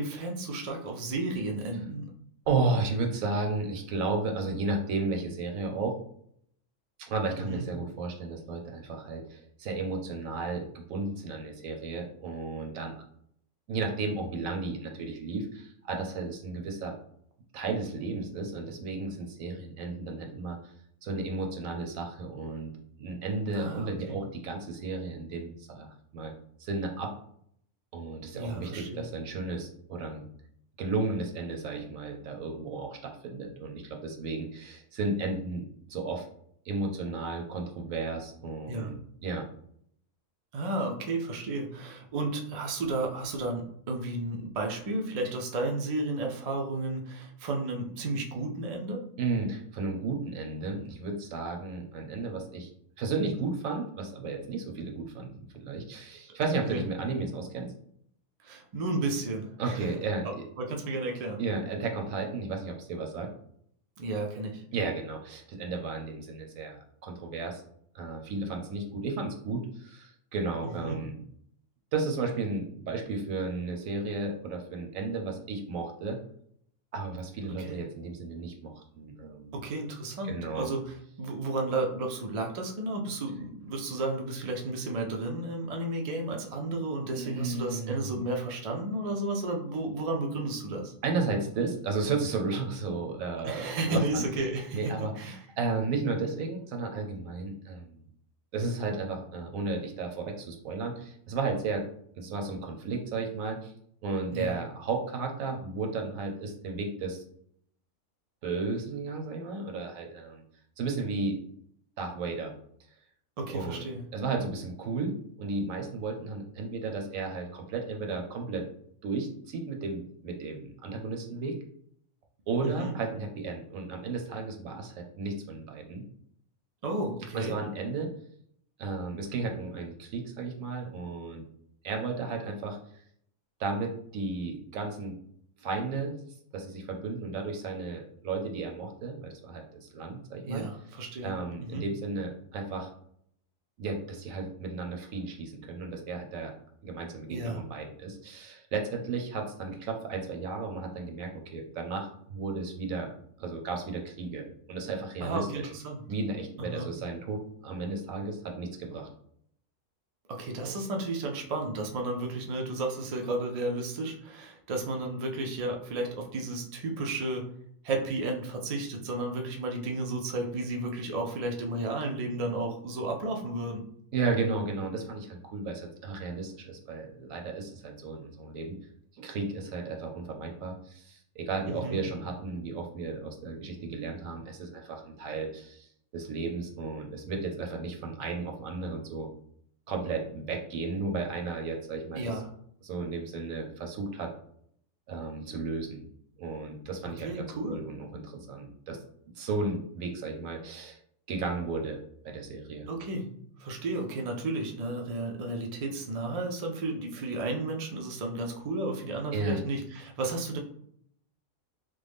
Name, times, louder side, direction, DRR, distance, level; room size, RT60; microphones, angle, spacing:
voice 1, 0.0-2.1 7.4-7.7 23.5-24.2 28.3-29.1 38.7-38.9 40.5-49.0 56.7-56.8 58.4-59.9 60.6-61.4 64.0-64.6 70.6-71.0 77.6-77.8 79.5-90.9 93.4-95.4 104.3-104.6 113.4-114.0 122.6-123.0 126.8-127.6 140.5-141.3 141.6-141.9 147.3-147.6 155.2-156.0 156.6-156.9 160.3-167.4 167.8-173.9 181.7-182.0 192.1-192.5 197.2-197.8 202.9-203.2 203.6-210.6, right 2 dB, 60° right, 2 dB, 0.3 m, -33 dB
voice 2, 2.5-6.0 7.0-12.9 13.7-16.9 17.5-20.6 21.0-22.7 23.0-26.3 26.6-27.1 27.9-30.3 30.8-36.3 36.6-39.5 49.2-52.7 53.0-57.7 59.6-60.4 61.4-63.3 64.7-67.6 67.9-71.2 71.9-76.2 76.9-79.6 80.2-80.7 87.2-88.2 91.0-94.2 94.7-98.0 98.5-101.8 102.1-103.7 104.0-107.2 108.4-110.4 110.8-111.4 112.0-112.5 113.5-113.8 114.1-118.6 119.0-121.6 122.5-126.1 127.3-128.1 128.8-131.4 131.8-132.8 133.6-135.2 135.6-136.1 136.5-140.6 141.2-142.9 143.8-146.5 146.8-153.1 153.4-155.7 156.1-159.1 160.6-160.7 174.1-178.7 179.1-185.9 186.1-189.3 189.9-192.4 192.8-194.3 195.1-196.0 196.4-199.0 199.3-201.0 201.3-202.0 202.2-202.9 209.3-209.6, right 3 dB, 80° right, 2 dB, 1.1 m, -34 dB
3.2 x 2.2 x 3.4 m, 0.66 s
omnidirectional pair, 1.4 m